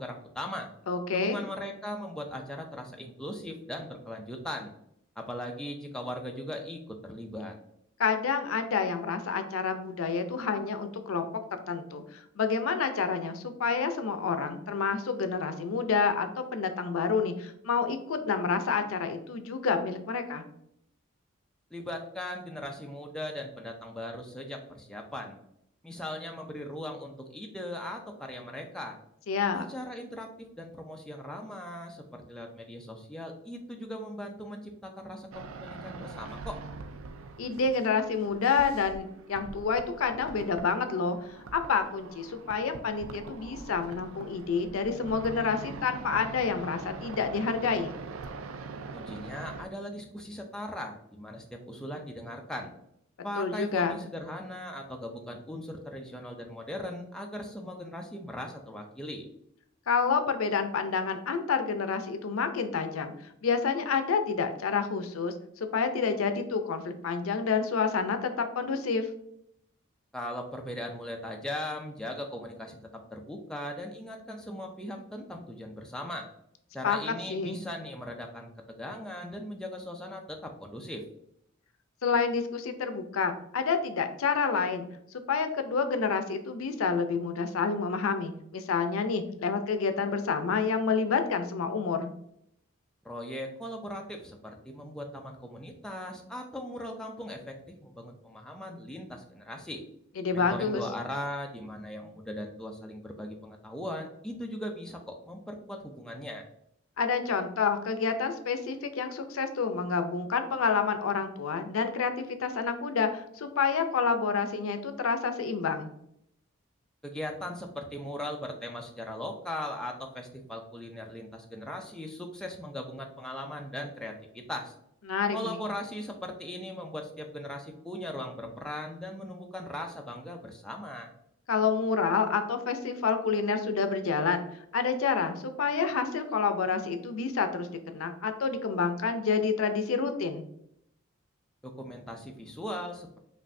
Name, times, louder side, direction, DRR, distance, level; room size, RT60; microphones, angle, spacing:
voice 1, 0.0-0.7 1.1-4.7 5.2-7.6 21.7-25.4 25.8-29.0 29.5-36.6 48.9-52.7 53.2-59.3 70.1-76.3 76.7-81.0 93.0-99.8 100.3-106.4 117.0-124.7 125.3-131.1 141.6-143.1, left 1 dB, 5° left, 1 dB, 0.4 m, -39 dB
voice 2, 0.9-1.4 8.0-20.4 29.3-29.7 37.4-41.2 41.5-48.0 53.4-54.0 59.9-63.1 63.4-65.3 65.7-69.1 76.8-77.6 82.0-84.9 85.3-92.1 100.2-100.8 107.0-115.9 125.1-125.6 131.5-134.4 134.7-140.4, left 5 dB, 90° left, 8 dB, 0.5 m, -28 dB
sound 1, 35.3-49.6, right 4 dB, 80° right, 0.4 m, -43 dB
5.2 x 2.6 x 2.6 m, 0.73 s
head